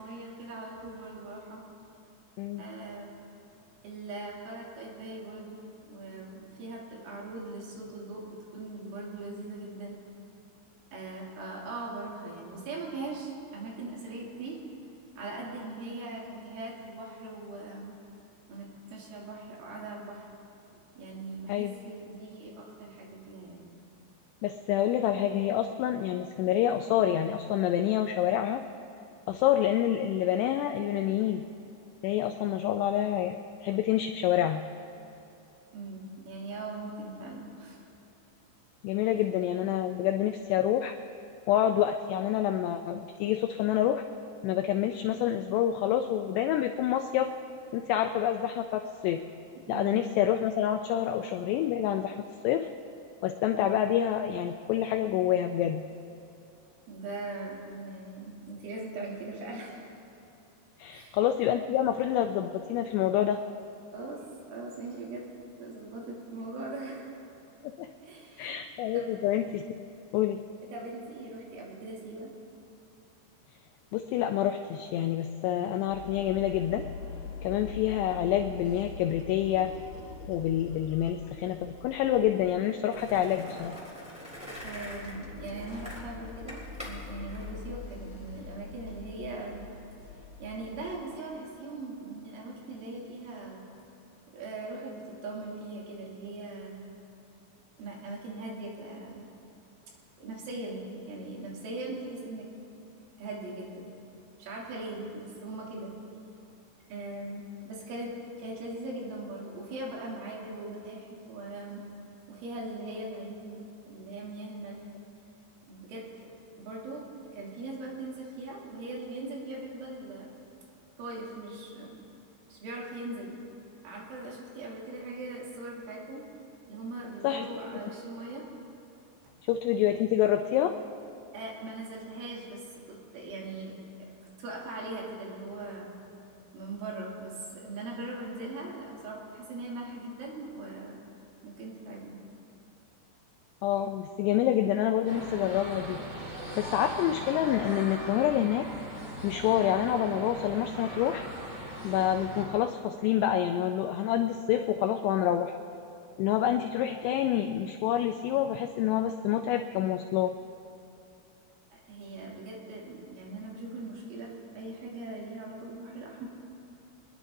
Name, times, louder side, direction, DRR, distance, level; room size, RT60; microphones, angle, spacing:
voice 1, 0.0-1.6 2.6-3.2 3.8-5.6 5.9-10.0 10.9-14.6 15.2-17.9 18.5-20.3 20.7-23.6 35.7-37.8 49.7-50.0 56.9-59.9 60.9-61.2 63.9-65.2 65.6-67.1 68.0-68.6 68.9-69.1 70.7-72.3 84.6-89.7 90.4-93.6 94.3-96.8 97.8-99.3 100.2-102.5 103.2-103.9 104.4-105.9 106.9-111.8 112.3-114.9 115.7-116.1 116.6-120.3 121.0-122.0 122.5-123.5 123.8-126.2 126.7-128.5 131.3-132.6 132.9-133.7 134.0-134.1 134.4-136.0 136.5-141.0 141.4-142.2 161.7-166.3, right 2 dB, 85° right, -4 dB, 5.1 m, -40 dB
voice 2, 24.4-28.6 29.3-31.4 32.0-34.6 38.8-40.9 41.5-44.0 44.4-47.3 47.7-49.2 49.7-52.2 52.4-52.7 53.2-55.8 60.8-63.4 67.8-67.9 68.4-69.8 70.1-70.4 73.9-76.9 77.4-79.7 80.3-83.8 127.2-127.6 129.5-130.8 143.6-146.0 146.6-148.7 149.2-151.3 151.8-155.5 156.2-160.3, left 11 dB, 85° left, 6 dB, 2.4 m, -27 dB
sound 1, 75.9-82.6 82.9-83.2 83.6-83.7 84.2-90.9, left 5 dB, 70° left, 1.8 m, -44 dB
Skateboard, 82.9-88.4, equal, ahead, 2.3 m, -45 dB
sound 2, 145.0-152.5, equal, 20° right, 5.2 m, -40 dB
24.5 x 20.5 x 2.7 m, 2.7 s
omnidirectional pair, 5.4 m